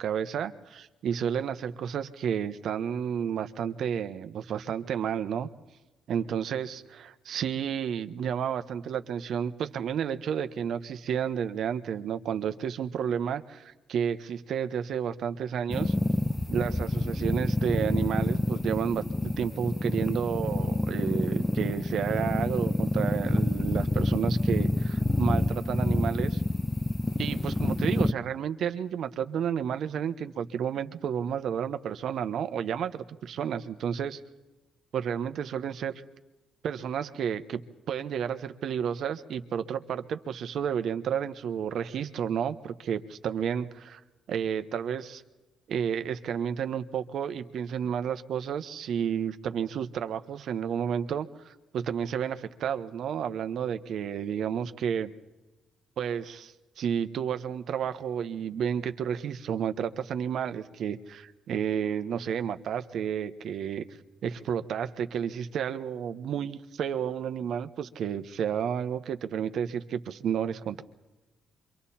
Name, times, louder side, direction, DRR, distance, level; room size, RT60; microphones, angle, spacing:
voice 1, 0.0-5.5 6.1-15.9 16.5-26.4 27.2-34.2 34.9-36.0 36.6-44.0 44.3-45.2 45.7-55.1 56.0-70.8, right 8 dB, 70° right, 10 dB, 1.2 m, -31 dB
sound 1, 15.7-28.1, left 2 dB, 15° left, 0.6 m, -28 dB
27.5 x 25.0 x 4.3 m, 1.1 s
cardioid pair, 90°, 0 cm